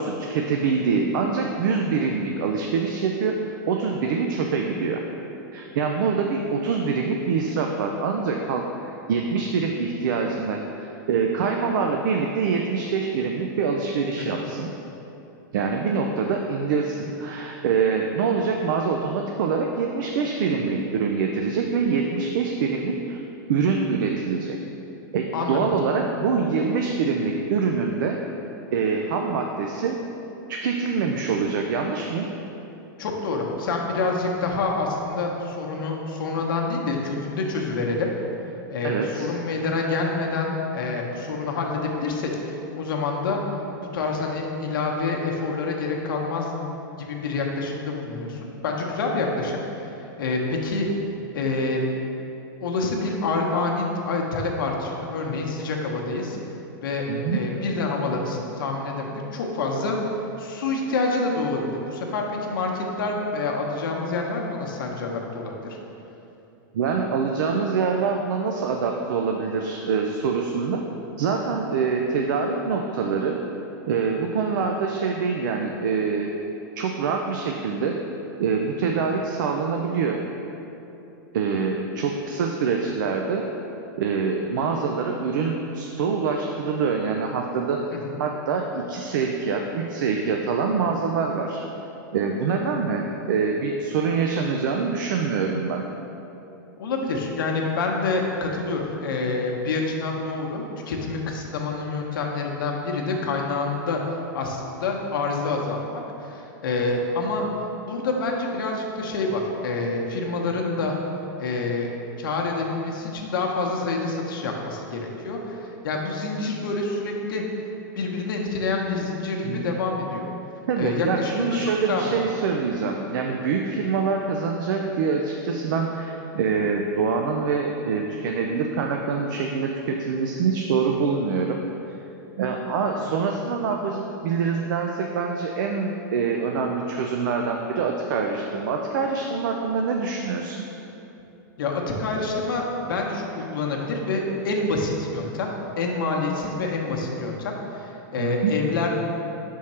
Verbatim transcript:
tüketebildiği ancak yüz birimlik alışveriş yapıyor, otuz birimi çöpe gidiyor. Yani burada bir otuz birimlik bir israf var. Ancak halk yetmiş birim ihtiyacına e, kaymalarla birlikte yetmiş beş birimlik bir alışveriş yapsın. Yani bir noktada indirsin. Ee, ne olacak? Mağaza otomatik olarak yetmiş beş birimlik ürün getirecek ve yetmiş beş birimlik ürün üretilecek. E, doğal olarak bu yirmi beş birimlik ürünün de e, ham maddesi tüketilmemiş olacak. Yanlış mı? Çok doğru. Sen birazcık daha aslında sorunu sonradan değil de kökünde çözüverelim. Ee, evet. Sorun meydana gelmeden e, sorunu halledebilirsek o zaman da bu tarz hani ilave eforlara gerek kalmaz gibi bir yaklaşımda bulunuyorsun. Bence güzel bir yaklaşım. Ee, peki e, olası bir ani talep artışı, örneğin sıcak havadayız ve e, birden havalar ısındı, tahmin edebilir. Çok fazla su ihtiyacı da olabilir. Bu sefer peki marketler veya alacağımız yerler buna nasıl sence adapte olabilir? Yani alacağımız yerler buna nasıl adapte olabilir e, sorusunda zaten e, tedarik noktaları e, bu konularda şey değil yani e, çok rahat bir şekilde e, bu tedarik sağlanabiliyor. E, çok kısa süreçlerde e, mağazalara ürün stoğu ulaştırılıyor. Yani haftada hatta iki sevkiyat, üç sevkiyat alan mağazalar var. E, bu nedenle e, bir sorun yaşanacağını düşünmüyorum ben. Olabilir. Yani ben de katılıyorum. Ee, bir açıdan doğru. Tüketimi kısıtlamanın yöntemlerinden biri de kaynağında aslında arzı azaltmak. Ee, ama burada bence birazcık da şey var. Ee, firmaların da e, kâr edebilmesi için daha fazla sayıda satış yapması gerekiyor. Yani bu zincir böyle sürekli birbirini etkileyen bir zincir gibi devam ediyor. Tabii, ee, yani şimdi şöyle bir şey söyleyeceğim. Yani büyük firmalar kazanacak diye açıkçası ben e, doğanın ve e, tükenebilir kaynakların bu şekilde tüketilmesini hiç doğru bulmuyorum. E, ha, sonrasında ne yapabiliriz dersek bence en e, önemli çözümlerden biri atık ayrıştırma. Atık ayrıştırma hakkında ne düşünüyorsun? Ya atık ayrıştırma bence çok uygulanabilir ve en basit yöntem, en maliyetsiz ve en basit yöntem. E, evler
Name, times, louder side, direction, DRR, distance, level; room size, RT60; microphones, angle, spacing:
voice 1, 0.0-5.0 5.5-14.7 15.5-23.2 23.5-24.6 25.1-28.2 28.7-30.0 30.5-32.3 38.8-39.3 57.1-57.4 66.7-70.8 71.2-73.4 73.9-76.3 76.8-78.0 78.4-80.2 81.3-83.5 84.0-87.8 88.2-91.6 92.1-95.8 119.4-119.7 120.7-131.6 132.4-140.6 148.2-148.5, right 5 dB, 65° right, 2 dB, 0.4 m, -25 dB
voice 2, 33.0-38.1 38.7-43.4 43.9-46.7 47.0-49.8 50.2-50.9 51.3-51.8 52.6-56.4 56.8-57.1 57.3-65.8 87.9-88.1 96.8-104.0 104.3-107.4 107.8-110.9 111.4-111.9 112.2-117.4 118.0-120.3 120.8-122.2 141.6-145.5 145.8-148.9, left 3 dB, 85° left, 0 dB, 0.9 m, -27 dB
6.3 x 3.6 x 4.2 m, 3.0 s
supercardioid pair, 170°, 11 cm